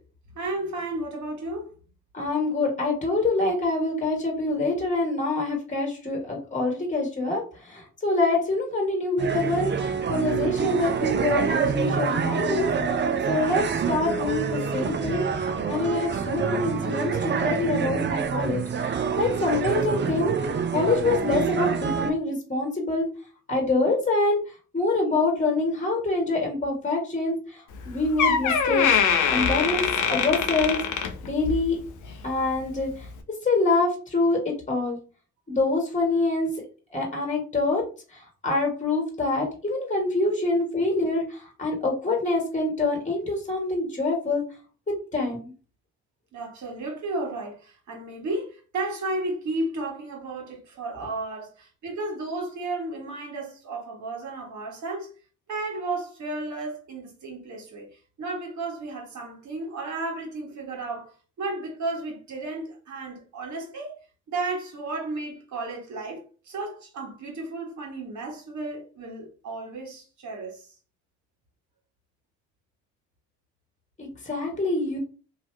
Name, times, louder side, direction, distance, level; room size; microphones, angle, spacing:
voice 1, 0.3-1.7 46.3-55.1 55.5-57.9 58.2-61.1 61.4-63.9 64.3-70.7, right 2 dB, 55° right, 1.4 m, -33 dB
voice 2, 2.1-12.7 13.3-15.3 15.6-20.3 20.7-23.1 23.5-24.4 24.7-28.9 29.3-30.8 31.3-31.8 32.2-32.9 33.4-35.0 35.5-36.5 36.9-37.8 38.4-44.4 44.9-45.5 74.0-75.0, left 2 dB, 20° left, 1.3 m, -25 dB
sound 1, 9.2-22.1, right 6 dB, 30° right, 0.5 m, -26 dB
Door, 27.7-27.8 28.2-31.7 32.0-32.3 33.0-33.1, left 7 dB, 60° left, 0.7 m, -23 dB
2.8 x 2.3 x 3.2 m
hypercardioid pair, 55°, 35 cm